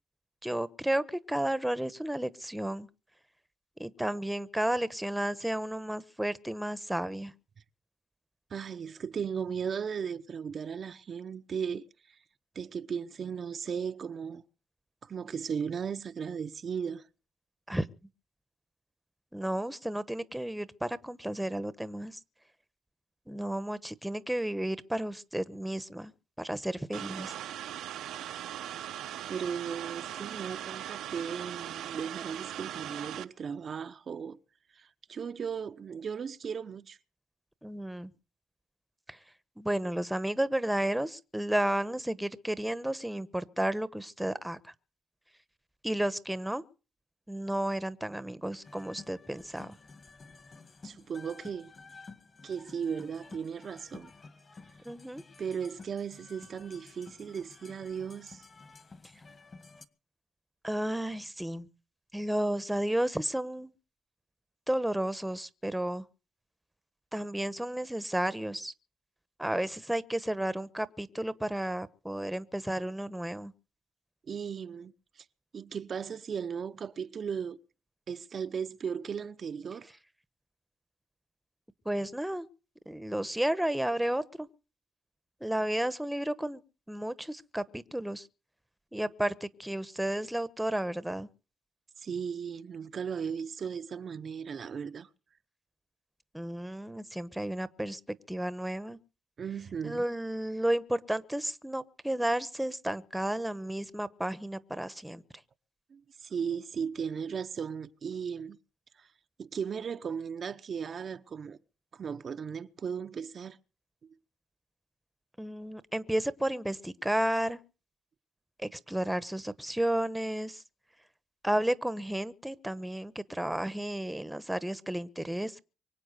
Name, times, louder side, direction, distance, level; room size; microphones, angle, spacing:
voice 1, 0.4-2.9 3.8-7.3 17.7-17.9 19.3-22.2 23.3-26.1 26.4-27.3 37.6-38.1 39.1-39.2 39.6-44.7 45.8-46.6 47.3-49.7 54.8-55.2 60.6-61.7 62.1-63.7 64.7-66.0 67.1-68.7 69.4-73.5 81.8-82.5 82.9-84.5 85.4-86.6 86.9-88.3 88.9-91.3 96.3-98.0 98.3-99.0 99.8-105.2 115.4-117.6 118.6-120.6 121.4-125.6, right 1 dB, 5° right, 1.0 m, -32 dB
voice 2, 8.5-11.9 12.5-14.4 15.0-17.0 29.3-34.4 34.8-37.0 50.8-51.7 52.4-54.1 55.4-58.4 74.3-74.9 75.2-75.3 75.5-77.6 78.1-79.9 92.0-95.1 99.4-100.0 105.9-108.6 109.0-109.1 109.4-111.6 111.9-113.6, right 7 dB, 50° right, 0.8 m, -36 dB
sound 1, 26.9-33.2, right 11 dB, 80° right, 0.9 m, -39 dB
sound 2, 48.6-59.8, left 4 dB, 35° left, 2.0 m, -52 dB
24.0 x 8.5 x 6.7 m
cardioid pair, 90°, 0 cm